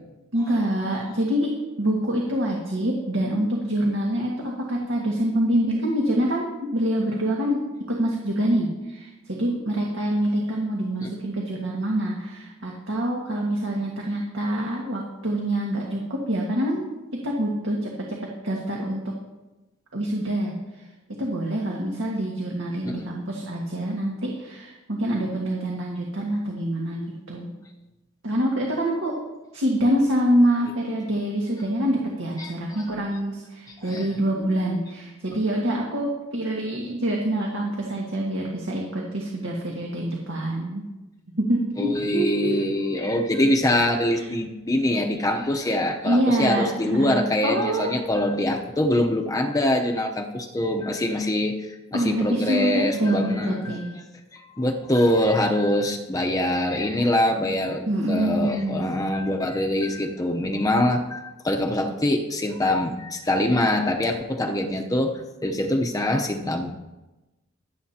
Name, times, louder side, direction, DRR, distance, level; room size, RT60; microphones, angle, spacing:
voice 1, 0.3-7.6 7.9-16.8 17.1-18.2 18.4-19.0 19.9-20.5 21.2-27.0 27.3-27.5 28.2-29.2 29.5-40.8 41.4-42.7 44.1-44.3 46.0-48.0 51.9-54.0 57.9-59.0, right 1 dB, 75° right, -2 dB, 1.8 m, -25 dB
voice 2, 41.8-53.8 54.3-66.7, left 1 dB, 15° left, 3 dB, 0.8 m, -24 dB
24.0 x 8.4 x 2.9 m, 1.1 s
head